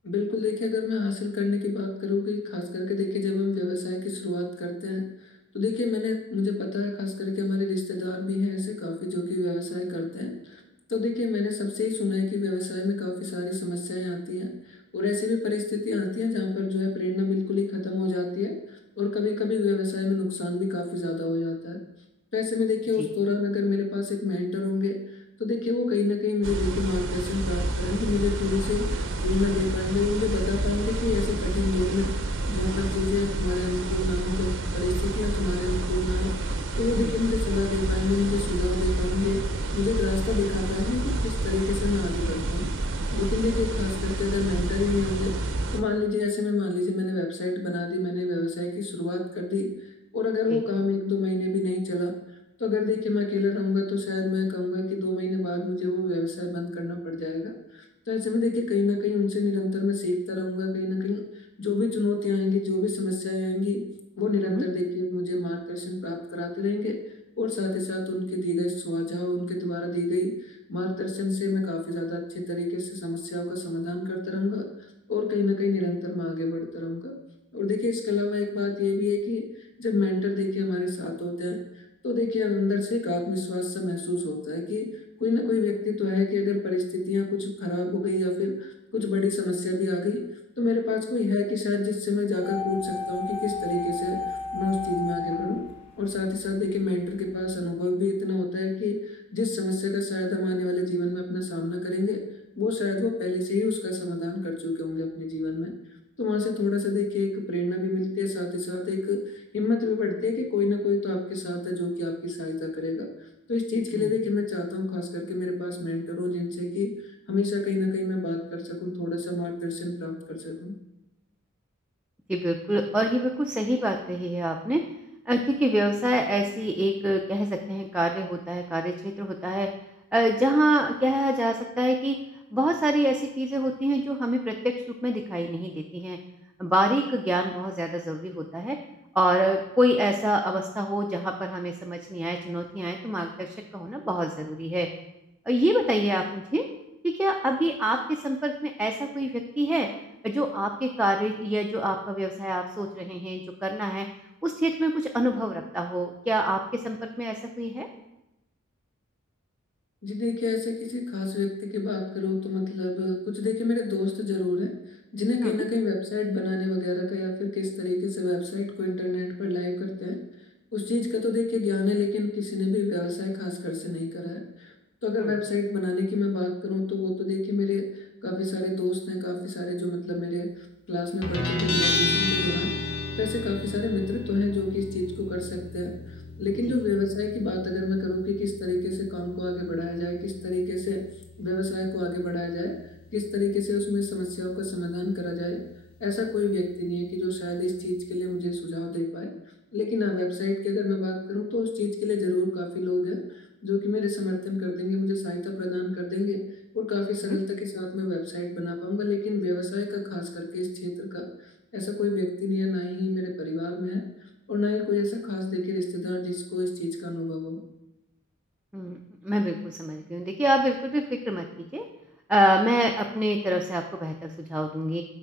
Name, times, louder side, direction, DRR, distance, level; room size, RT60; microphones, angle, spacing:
voice 1, 0.0-10.6 10.9-21.8 22.3-25.0 25.4-32.1 32.5-42.7 43.1-45.3 45.7-49.7 50.1-52.1 52.6-61.2 61.6-63.8 64.2-67.0 67.4-74.7 75.1-77.1 77.5-79.4 79.8-81.6 82.0-84.9 85.2-90.2 90.6-94.2 94.5-95.6 96.0-102.2 102.6-105.7 106.2-113.1 113.5-116.9 117.3-120.7 160.0-170.2 170.7-174.7 175.0-180.5 180.9-182.7 183.2-185.9 186.4-191.0 191.4-192.8 193.1-195.6 196.0-199.3 199.7-203.2 203.6-206.4 206.7-211.3 211.7-214.0 214.5-217.6, left 3 dB, 65° left, 3 dB, 1.1 m, -28 dB
sound 1, 26.4-45.8, right 2 dB, 65° right, 0.6 m, -29 dB
sound 2, 92.4-96.5 96.8-96.9, left 5 dB, 25° left, 1.0 m, -33 dB
voice 2, 122.3-124.8 125.3-129.7 130.1-132.2 132.5-134.7 135.0-136.2 136.6-138.8 139.2-144.9 145.5-146.6 147.0-149.9 150.2-154.1 154.4-157.9 165.4-165.6 175.2-175.3 207.2-207.4 218.7-219.0 219.2-221.4 221.7-221.9 222.3-225.0, equal, 5° right, 1 dB, 0.4 m, -26 dB
Guitar, 181.2-198.4, left 3 dB, 80° left, 1.4 m, -34 dB
7.7 x 4.3 x 4.7 m, 0.90 s
head